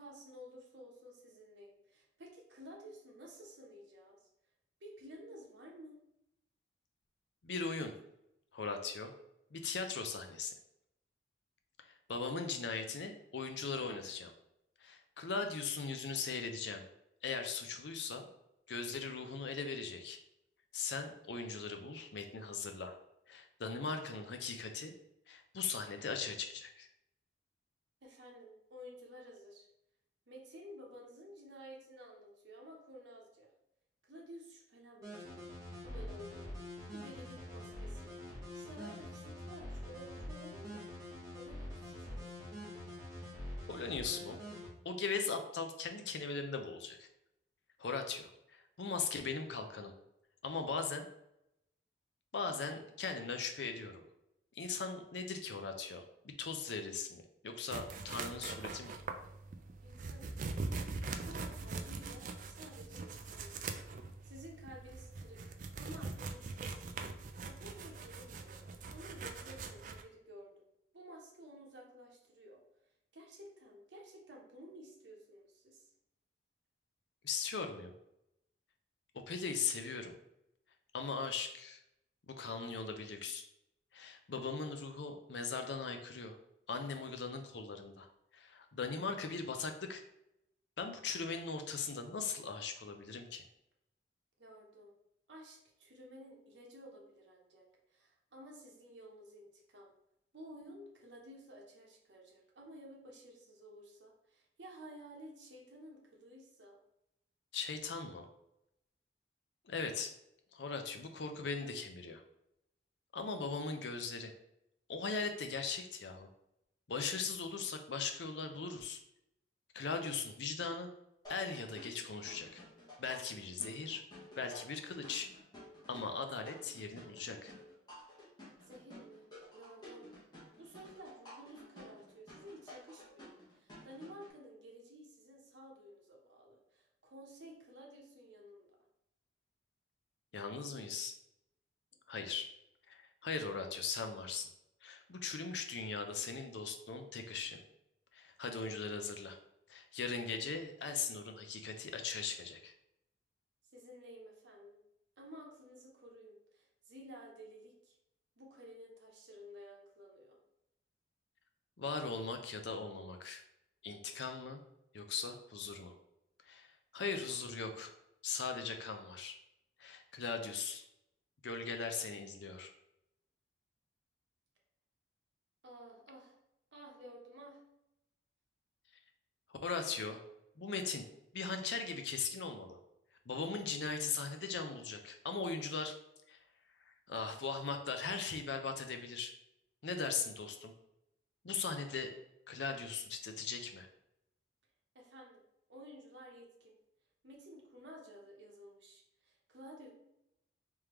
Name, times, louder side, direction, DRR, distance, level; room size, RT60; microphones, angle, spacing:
voice 1, 0.0-4.2 4.8-6.0 28.0-29.7 30.3-33.5 34.0-35.4 35.8-36.5 36.9-38.1 38.5-40.8 41.4-42.6 59.8-60.8 61.0-65.4 65.8-67.1 67.4-70.7 70.9-72.6 73.1-75.8 94.4-94.9 95.3-99.9 100.3-106.8 128.7-129.3 129.5-130.1 130.6-138.7 153.7-154.8 155.2-157.9 158.4-160.4 175.6-176.4 176.7-177.6 194.9-195.4 195.7-196.7 197.2-199.9, equal, 85° right, -1 dB, 0.9 m, -53 dB
voice 2, 7.4-7.9 8.5-9.1 9.5-10.5 11.8-14.3 14.8-16.8 17.2-18.3 18.7-20.2 20.7-23.0 23.3-24.9 25.3-26.9 43.7-44.4 44.8-47.1 47.8-49.9 50.4-51.1 52.3-54.0 54.6-56.1 56.4-58.9 77.2-77.9 79.3-80.1 80.9-81.8 82.3-83.4 83.9-86.3 86.7-88.1 88.3-90.0 90.8-93.4 107.5-108.3 109.7-110.1 110.5-112.2 113.1-114.3 114.9-116.3 116.9-119.0 119.7-120.9 121.3-122.6 123.0-124.0 124.4-125.3 125.9-127.5 140.3-141.1 142.1-142.5 142.9-144.5 144.8-147.6 148.1-149.4 149.7-152.7 161.8-163.4 163.8-164.6 164.9-165.9 166.5-167.9 168.2-169.3 169.8-170.8 171.4-172.7 179.5-180.2 180.6-181.0 181.3-182.8 183.3-185.9 186.3-186.4 187.1-189.3 189.8-190.7 191.4-192.1 192.5-193.9, left 5 dB, 80° left, 6 dB, 0.5 m, -39 dB
sound 1, 35.0-44.7, left 1 dB, 20° right, 1.1 m, -46 dB
sound 2, 57.7-70.0, right 3 dB, 45° right, 0.3 m, -43 dB
sound 3, 121.2-134.3, left 1 dB, 25° left, 1.1 m, -54 dB
3.5 x 3.3 x 3.0 m, 0.82 s
head